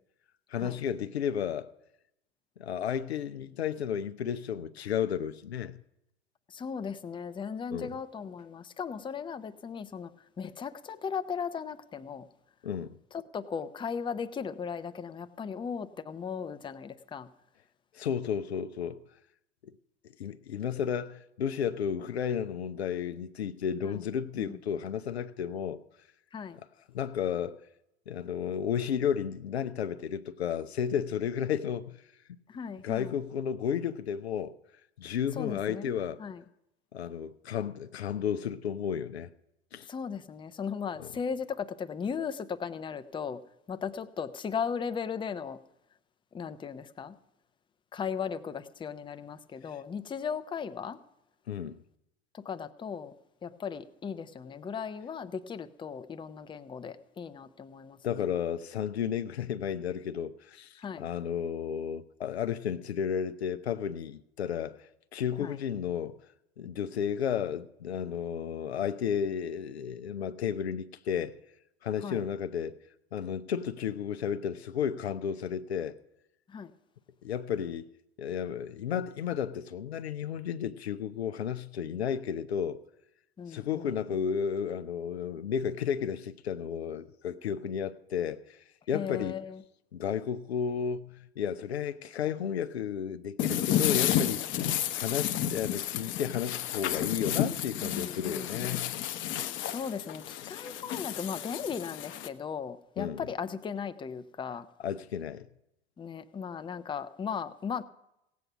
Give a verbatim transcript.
はい。話ができれば、あ相手に対してのインプレッションも違うだろうしね。そうですね。全然違ううん。と思います。しかもそれが別にそのめちゃくちゃテラテラじゃなくても、うん。ちょっとこう会話できるぐらいだけでもやっぱりおおって思うじゃないですか。そうそうそうそう。い今更ロシアとウクライナの問題について論ずはい。るっていうことを話さなくても、はい。なんか、あの、美味しい料理何食べてるとか、せいぜいそれぐらいのはい外はい。国語の語彙力でも十そう分ですね。相手ははい。あの感、感動すると思うよね。そうですね。そのまあうん、政治とか例えばニュースとかになるとまたちょっと違うレベルでのなんていうんですか、会話力が必要になりますけど、日常会話うん、とかだとやっぱりいいですよね。ぐらいはできるといろんな言語でいいなって思いますね。だからさんじゅうねんぐらい前になるけど、はい。あの、あある人に連れられてパブに行ったら、中国はい。人の女性が、あの、相手、まあ、テーブルに来て、話のはい。中で、あの、ちょっと中国語喋ったらすごい感動されて、はい。やっぱり、いやいや今、今だってそんなに日本人で中国語を話す人いないけれど、うんすごくなんか、うん。うあの、目がキラキラしてきたのが記憶にあって、へやっぱりえ。外国語、いや、それは機械翻訳できるけど、やっぱり話し、あの、聞いて話す方がいいよなっていう感じがするよね。そうですね。機械翻訳、まあ便利なんですけど、やっぱりうん。味気ないというか、味気ない。ね、まあなんか、まあまあ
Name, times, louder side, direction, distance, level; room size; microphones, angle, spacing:
voice 1, 0.5-1.7 2.6-5.8 7.7-8.0 12.6-13.0 17.9-19.0 19.6-19.7 20.2-25.8 26.9-27.6 28.1-32.0 32.8-34.5 35.0-36.2 36.9-39.3 39.7-39.9 41.0-41.1 51.5-51.8 58.0-64.8 65.1-66.2 66.6-71.3 71.8-72.8 73.1-75.9 77.2-77.9 78.2-82.8 83.5-88.6 88.9-89.4 89.9-94.4 94.9-99.0 103.0-103.3 104.8-105.5, left 8 dB, 75° left, 0.7 m, -33 dB
voice 2, 6.5-10.1 10.4-12.3 13.1-17.3 23.8-24.0 24.3-24.6 26.3-26.6 32.5-33.2 35.3-35.9 36.2-36.4 39.9-43.4 43.7-45.6 46.3-47.2 47.9-51.0 52.3-53.1 53.4-58.3 60.8-61.1 65.4-65.6 72.0-72.2 76.5-76.7 83.4-84.0 88.9-89.6 97.8-98.9 99.7-104.7 106.0-107.8, left 6 dB, 15° left, 0.7 m, -37 dB
sound 1, 93.4-102.3, left 11 dB, 40° left, 0.9 m, -31 dB
16.5 x 8.3 x 6.0 m
figure-of-eight pair, 80°, 32 cm